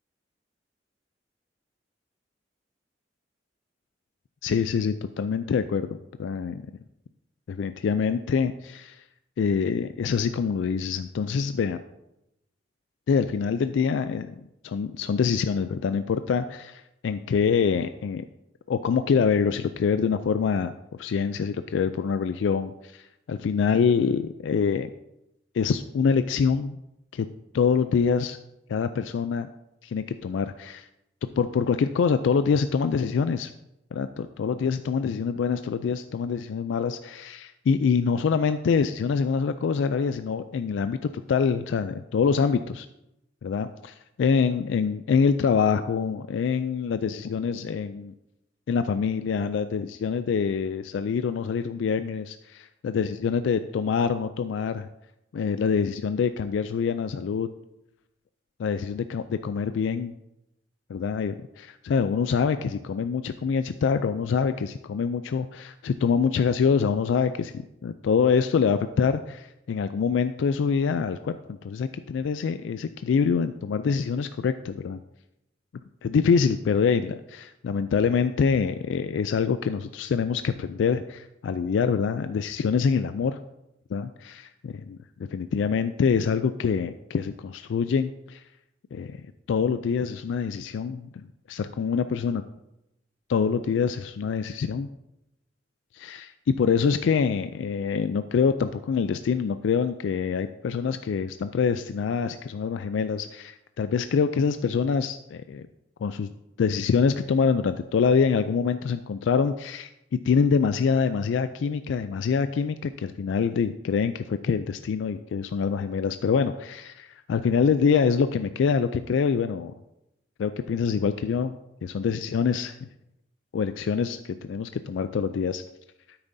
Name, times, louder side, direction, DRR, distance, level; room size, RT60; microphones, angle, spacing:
voice 1, 4.4-6.6 7.5-9.0 9.4-11.8 13.1-14.3 14.6-18.2 18.7-20.7 21.0-23.0 23.3-24.9 25.5-26.8 27.1-27.3 27.5-28.4 28.7-29.5 29.8-30.9 31.4-33.5 33.9-41.0 41.3-42.9 43.4-48.1 48.7-54.9 55.3-57.5 58.6-60.1 60.9-75.0 76.0-83.4 83.9-85.0 85.3-88.4 88.9-89.2 89.5-91.1 91.5-92.4 93.3-94.9 95.9-105.7 106.0-106.3 106.6-119.7 120.4-121.5 121.8-122.7 123.5-125.6, left 6 dB, 85° left, 11 dB, 0.3 m, -25 dB
9.9 x 8.8 x 2.7 m, 0.87 s
head